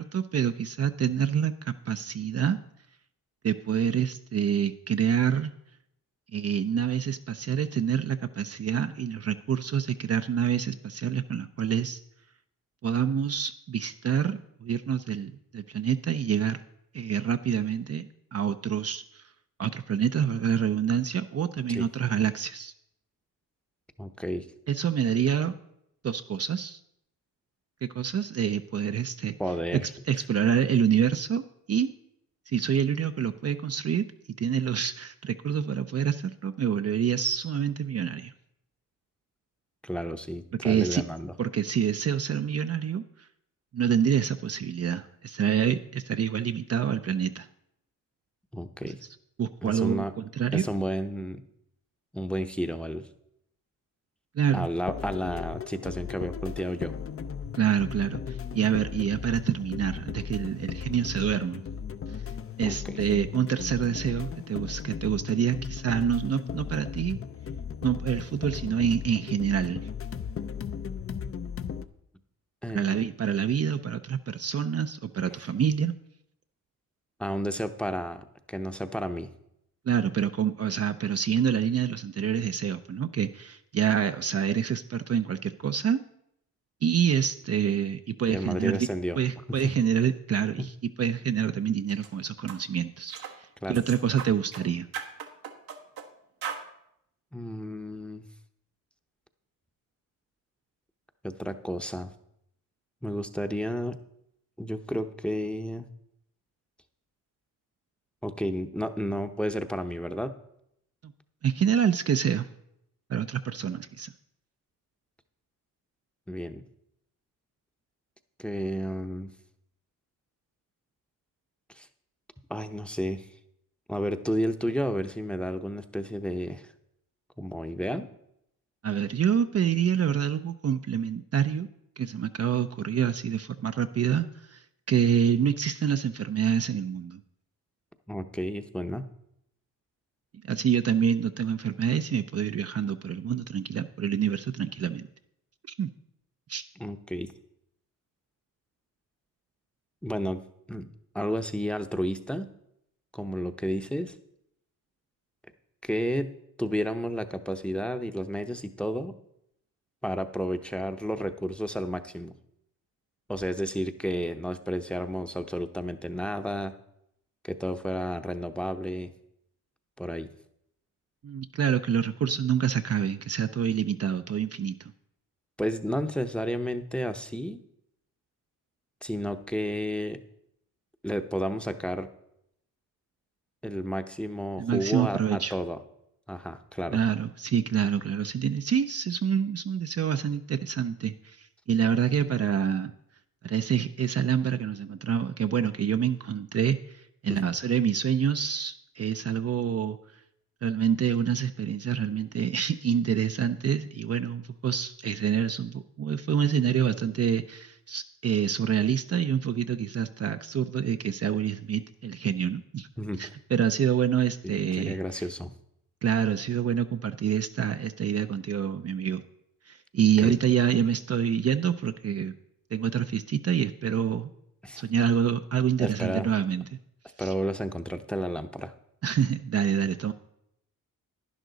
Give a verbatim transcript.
pero quizá tener la capacidad de poder este, crear eh, naves espaciales, tener la capacidad y los recursos de crear naves espaciales con las cuales podamos visitar o irnos del, del planeta y llegar eh, rápidamente a otros, a otros planetas, valga la redundancia, o también a Sí, otras galaxias. ok. Eso me daría dos cosas. ¿Qué cosas? Eh, poder este, Poder. ex- explorar el universo y si soy el único que lo puede construir y tiene los recursos para poder hacerlo, me volvería sumamente millonario. Claro, sí, Porque sales si, ganando. porque si deseo ser millonario, no tendría esa posibilidad. Estaría, estaría igual limitado al planeta. Ok. Entonces, busco Es algo una, contrario. es un buen, un buen giro al, a Claro, la, a la situación que había planteado yo. claro, claro. Y a ver, y ya para terminar, antes que el, el genio se duerma, Ok. este, un tercer deseo que te, gus- que te gustaría, quizá no, no, no para ti, no para el fútbol, sino en, en general, para la, vi- Eh, para la vida o para otras personas o para tu familia. a un deseo para que no sea para mí. Claro, pero, con- o sea, pero siguiendo la línea de los anteriores deseos, pues, ¿no? Que ya, o sea, eres experto en cualquier cosa y este y Y puedes el Madrid generar di- descendió. puedes, puedes generar, claro, y, y puedes generar también dinero con esos conocimientos. ¿Qué Claro. otra cosa te gustaría? Mm, ¿qué otra cosa? Me gustaría, yo creo que... Ok, no, no puede ser para mí, ¿verdad? En general es que sea, para otras personas quizá. Bien. Que... um, ay, no sé. A ver, tú di el tuyo, a ver si me da alguna especie de... como idea. A ver, yo pediría la verdad algo complementario que se me acaba de ocurrir así de forma rápida, que no existan las enfermedades en el mundo. Ok, es buena. Así yo también no tengo enfermedades y me puedo ir viajando por el mundo tranquila, por el universo tranquilamente. Ok. Bueno, mm, algo así altruista, como lo que dices, que tuviéramos la capacidad y los medios y todo para aprovechar los recursos al máximo. O sea, es decir, que no despreciáramos absolutamente nada, que todo fuera renovable, por ahí. Mm, Claro, que los recursos nunca se acaben, que sea todo ilimitado, todo infinito. Pues no necesariamente así, sino que le podamos sacar el máximo El jugo máximo a, a provecho. todo. Ajá, claro. Claro, sí, claro, claro. Sí, tiene, sí, sí, es un, es un deseo bastante interesante. Y la verdad que para, para ese, esa lámpara que nos encontramos, que bueno, que yo me encontré en la basura de mis sueños, es algo realmente, unas experiencias realmente interesantes. Y bueno, un poco s- escenarios, un po- fue un escenario bastante eh, surrealista y un poquito quizás hasta absurdo de que sea Will Smith el genio, ¿no? Pero ha sido bueno Sí, sería este. gracioso. Claro, ha sido bueno compartir esta, esta idea contigo, mi amigo. Y Ok, ahorita ya, ya me estoy yendo porque tengo otra fiestita y espero soñar algo, algo interesante espera, nuevamente. espero vuelvas a encontrarte la lámpara. Dale, dale, toma.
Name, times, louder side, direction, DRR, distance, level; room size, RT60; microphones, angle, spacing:
voice 1, 0.0-2.6 3.4-5.5 6.3-12.0 12.8-16.6 16.9-19.2 19.6-22.7 24.7-25.5 26.0-26.8 27.9-29.3 29.7-31.9 32.5-34.0 34.4-38.3 40.6-41.0 41.4-43.0 43.7-47.5 48.9-49.0 49.4-50.7 54.3-54.7 57.5-61.6 62.6-67.2 67.8-69.8 72.7-75.9 79.9-86.0 86.8-88.9 89.2-90.7 91.0-94.9 111.0-111.1 111.4-112.5 113.1-114.1 128.8-131.7 132.0-137.2 140.5-145.1 145.8-145.9 146.5-146.6 171.2-174.9 184.6-185.5 186.9-192.9 193.4-200.0 200.6-212.9 213.2-215.3 216.0-219.2 219.7-222.3 222.7-224.3 224.8-226.7 227.2-227.3 229.0-230.1, right 8 dB, 45° right, 8 dB, 0.6 m, -27 dB
voice 2, 24.0-24.5 29.4-29.9 39.8-41.3 48.5-49.0 49.6-50.1 50.5-51.4 52.1-53.1 54.5-56.9 62.6-63.0 72.6-73.0 77.2-79.3 88.3-89.2 89.5-89.7 90.6-90.7 93.6-93.8 97.3-98.3 101.2-102.1 103.0-104.0 104.6-105.9 108.2-110.4 116.3-116.6 118.4-119.3 121.7-121.9 122.5-123.3 123.9-126.7 127.4-128.1 138.1-139.1 146.8-147.3 150.0-150.4 150.7-150.9 151.1-152.5 153.1-154.2 155.8-159.1 160.0-162.3 163.3-166.7 167.4-169.1 170.0-170.3 175.6-177.6 179.0-180.2 181.0-182.1 183.6-185.8 186.3-187.0 197.3-197.5 213.0-213.2 214.4-215.5 220.2-220.4 224.6-224.8 225.8-226.3 227.2-228.7, equal, 5° left, 8 dB, 0.8 m, -32 dB
sound 1, 54.6-71.9, left 7 dB, 40° left, 0.6 m, -36 dB
sound 2, 91.9-92.1 92.5-92.6 93.1-93.4 93.7-94.6 94.9-96.1 96.4-96.7, right 7 dB, 85° right, 1.3 m, -38 dB
11.0 x 10.0 x 4.0 m, 0.77 s
cardioid pair, 70°, 36 cm